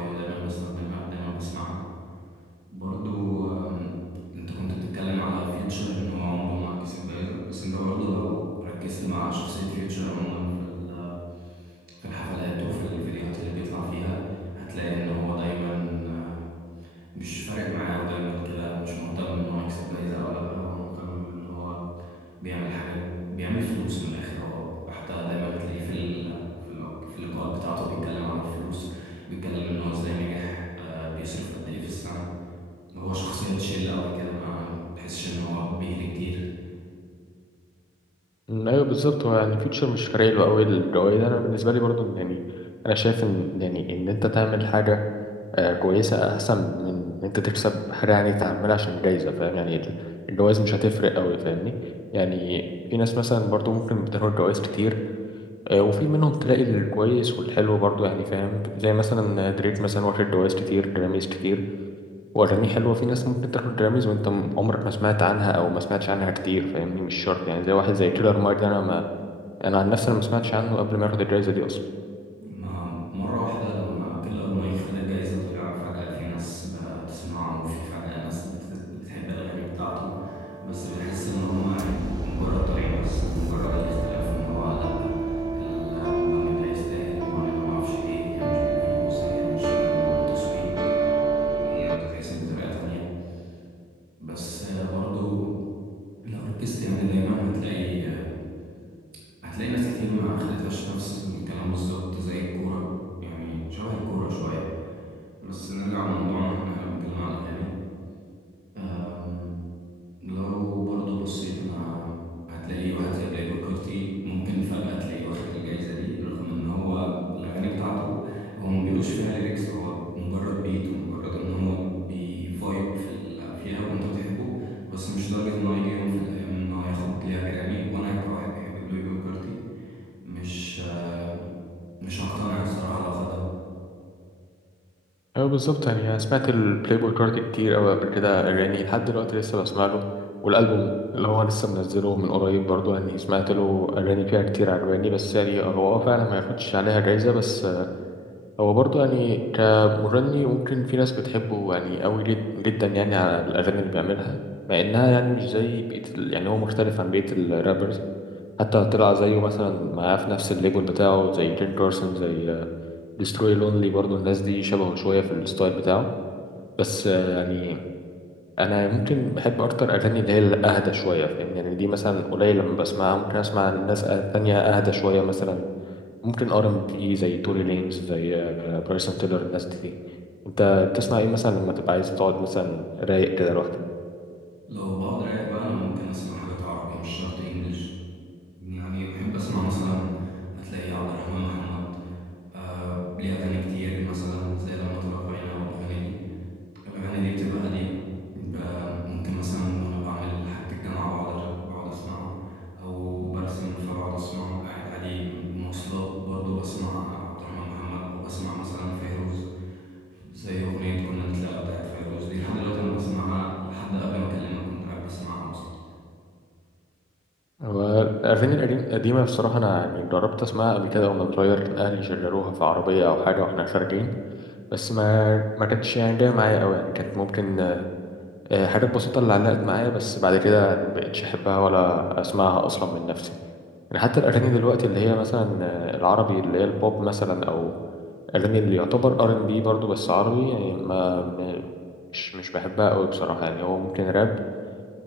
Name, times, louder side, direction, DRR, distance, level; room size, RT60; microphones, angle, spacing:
voice 1, 0.0-1.8 2.7-3.9 4.3-11.2 11.4-11.5 12.0-16.5 16.8-22.1 22.4-32.2 32.9-36.4 72.4-91.2 91.6-93.0 94.2-95.5 96.2-98.3 99.4-102.9 103.2-105.0 105.4-107.7 108.7-109.5 110.2-112.1 112.5-131.4 132.0-133.4 184.7-187.9 188.6-192.2 192.5-196.2 196.8-197.9 198.3-209.9 210.2-215.6, equal, 55° right, -5 dB, 2.9 m, -30 dB
voice 2, 38.5-42.4 42.8-45.0 45.5-51.7 52.1-52.6 52.9-55.0 55.7-61.6 62.3-69.1 69.6-71.8 135.3-140.0 140.4-147.9 148.6-154.4 154.7-158.0 158.6-162.7 163.2-166.1 166.8-167.8 168.6-175.7 176.2-179.9 180.6-183.8 217.6-224.1 224.7-227.9 228.5-233.3 233.9-237.7 238.3-241.7 242.1-244.3, left 2 dB, 25° left, 9 dB, 0.6 m, -22 dB
sound 1, 79.1-92.0, right 3 dB, 20° right, 0.5 m, -27 dB
8.0 x 7.9 x 7.0 m, 2.2 s
head